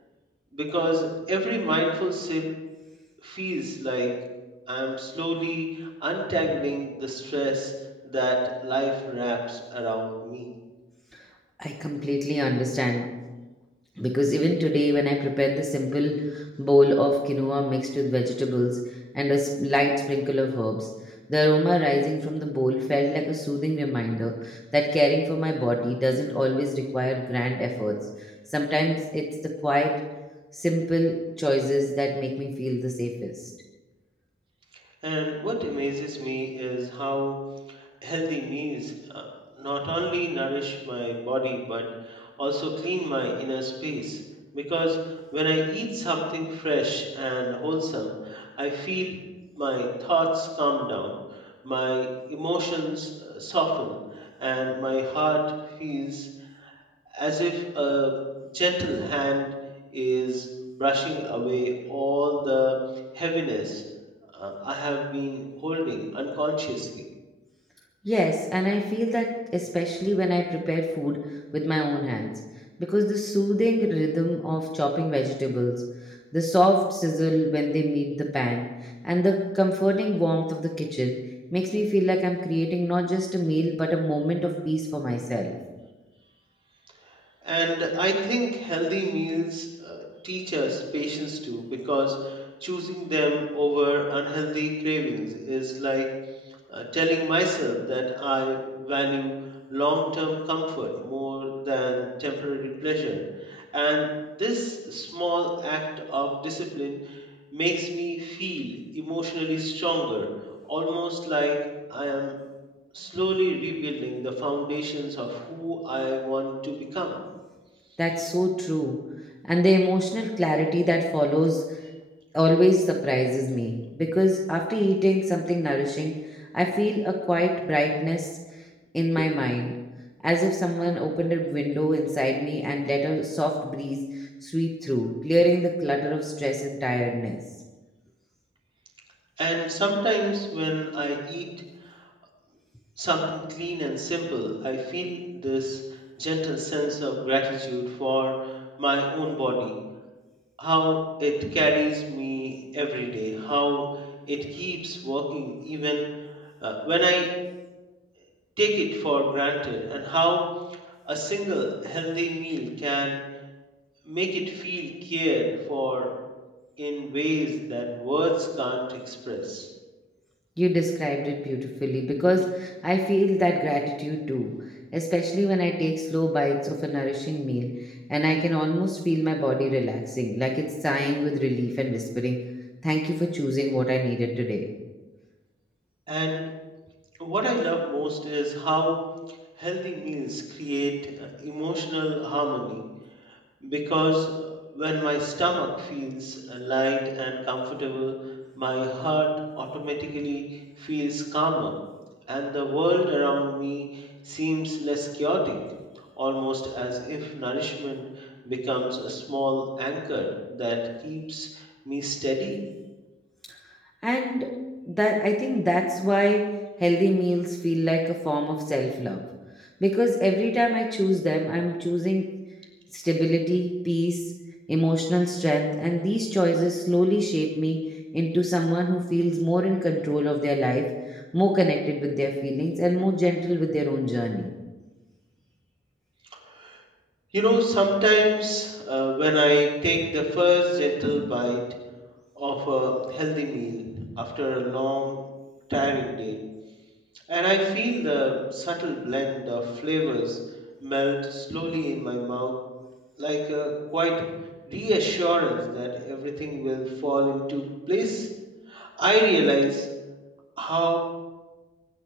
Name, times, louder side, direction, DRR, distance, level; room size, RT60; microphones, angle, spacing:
voice 1, 0.5-2.4 3.2-4.1 4.7-7.7 8.0-10.5 35.0-37.3 37.7-39.3 39.6-44.2 44.5-49.2 49.6-55.4 55.7-56.3 56.5-56.7 57.1-58.1 58.5-59.5 59.9-60.5 60.8-62.8 63.1-63.8 64.3-67.0 87.0-96.0 96.7-104.1 104.4-107.2 107.5-110.3 110.7-111.6 111.9-112.3 112.9-117.2 139.4-141.4 141.8-142.0 143.0-149.7 150.6-157.3 158.6-160.4 160.7-160.8 161.0-163.2 164.0-166.1 166.8-169.7 186.1-186.4 187.2-189.0 189.6-192.8 193.3-199.3 199.6-201.7 202.3-205.5 206.2-210.8 211.0-212.6 236.3-236.8 237.3-241.6 242.3-245.2 245.7-246.4 247.3-250.4 250.8-252.5 253.2-254.3 254.7-258.3 258.7-259.9 260.6-261.0, equal, 30° right, -1 dB, 3.3 m, -27 dB
voice 2, 11.6-13.1 14.0-20.9 21.3-29.3 29.6-29.9 30.5-33.5 68.0-72.3 72.8-75.7 76.0-81.1 81.5-85.5 118.0-119.0 119.5-121.8 122.3-128.6 128.9-129.7 130.2-137.4 170.6-182.4 182.8-184.7 213.5-213.7 214.0-214.5 214.9-216.5 216.8-219.2 219.6-222.3 222.9-224.2 224.7-234.5, equal, ahead, -1 dB, 1.4 m, -25 dB
24.0 x 11.0 x 5.0 m, 1.2 s
head